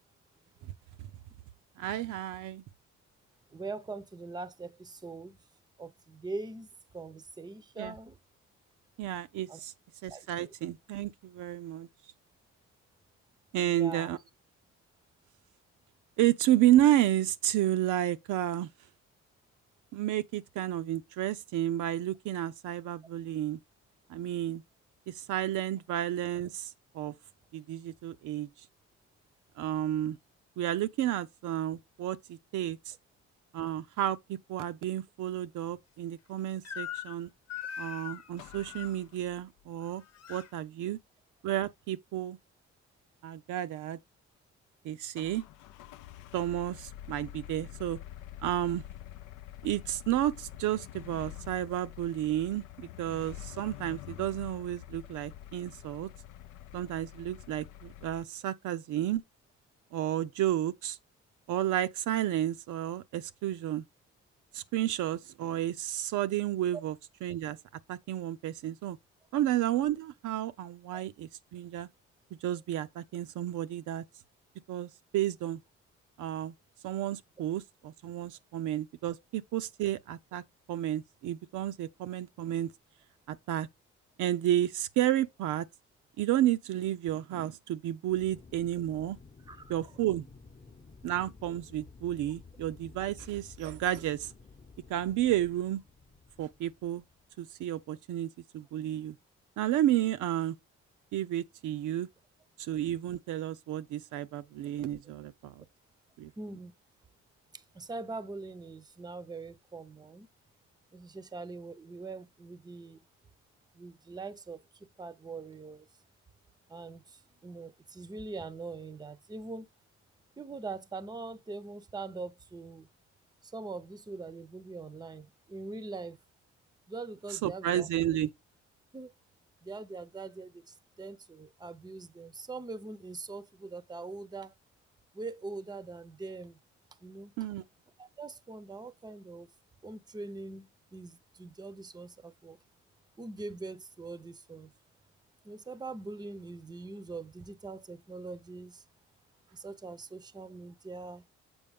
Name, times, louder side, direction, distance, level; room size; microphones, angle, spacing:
voice 1, 1.8-2.6 7.8-7.9 9.0-9.7 10.0-11.9 13.5-14.2 16.2-18.7 19.9-23.6 24.1-24.6 25.1-26.7 26.9-27.1 27.5-28.5 29.6-30.2 30.6-32.9 33.5-37.3 37.8-40.0 40.3-41.0 41.4-42.4 43.2-44.0 44.8-45.4 46.3-48.0 48.4-48.8 49.6-56.1 56.7-59.2 59.9-61.0 61.5-63.8 64.5-66.9 67.2-67.6 67.9-69.0 69.3-71.9 72.4-74.0 74.7-75.6 76.2-76.5 76.8-80.4 80.7-82.7 83.3-83.7 84.2-85.7 86.2-89.2 89.7-90.3 91.0-94.3 94.9-95.8 96.4-97.0 97.4-98.3 98.5-99.2 99.6-100.5 101.1-102.1 102.6-105.6 106.2-106.3 127.4-128.3 137.4-137.6, right 12 dB, 80° right, 0.6 m, -31 dB
voice 2, 3.5-5.4 5.8-8.2 9.5-9.6 10.1-10.5 13.6-14.2 66.7-66.8 70.9-71.0 89.5-89.9 106.4-106.7 107.5-110.3 110.9-113.0 113.7-115.9 116.7-119.7 120.4-122.9 123.4-126.2 126.9-127.9 128.9-129.1 129.6-134.5 135.1-136.6 137.0-137.3 138.0-139.5 139.8-142.6 143.2-144.7 145.4-148.8 149.5-151.2, right 3 dB, 15° right, 0.6 m, -42 dB
Crying sobbing / Screech, 36.6-37.2 37.5-39.0 39.8-40.5, left 10 dB, 60° left, 0.9 m, -41 dB
sound 1, 38.3-39.6 45.2-58.2, left 12 dB, 85° left, 0.5 m, -47 dB
Aircraft, 88.1-97.6, left 4 dB, 25° left, 0.8 m, -54 dB
7.1 x 4.5 x 3.5 m
cardioid pair, 90°, 30 cm